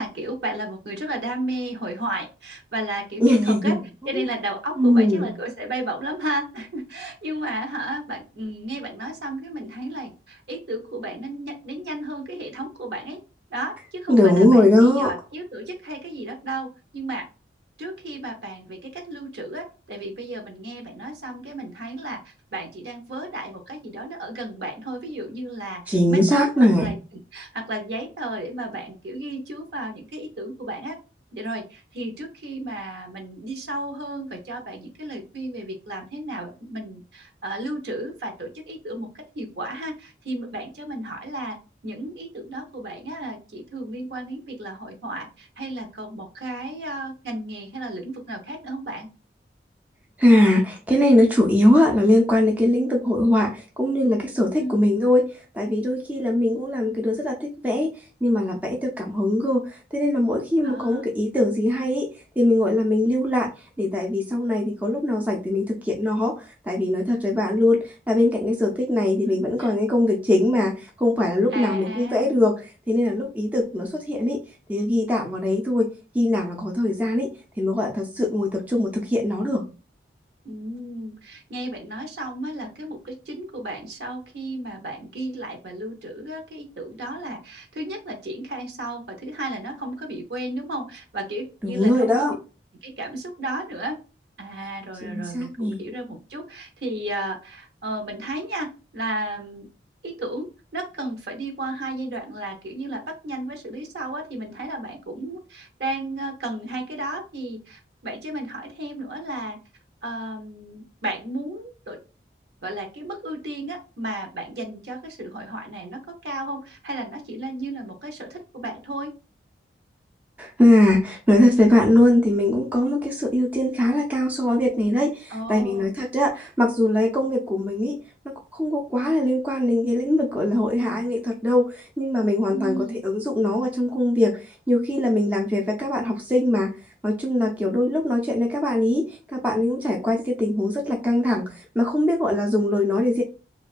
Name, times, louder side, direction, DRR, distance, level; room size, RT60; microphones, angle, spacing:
voice 1, 0.0-3.8 4.0-13.2 13.5-16.7 16.9-17.3 17.8-27.0 27.3-31.0 31.3-39.1 39.3-41.6 41.8-49.1 54.6-54.9 60.6-61.1 69.6-69.7 71.5-72.4 80.4-92.3 92.8-93.9 94.4-98.7 98.9-99.7 100.0-100.5 100.7-109.6 110.0-112.0 112.6-119.1 125.3-125.9 126.4-126.5 132.5-133.0, right 1 dB, 65° right, 3 dB, 0.6 m, -33 dB
voice 2, 3.2-3.7 4.8-5.3 14.1-15.1 25.9-26.9 50.2-57.9 58.2-62.1 62.4-63.5 63.8-74.4 74.7-75.9 76.1-77.3 77.6-79.7 91.6-92.3 95.0-95.8 120.4-128.0 128.3-134.3 134.7-136.7 137.0-143.2, left 1 dB, 10° right, 0 dB, 0.4 m, -21 dB
2.7 x 2.2 x 2.4 m, 0.32 s
head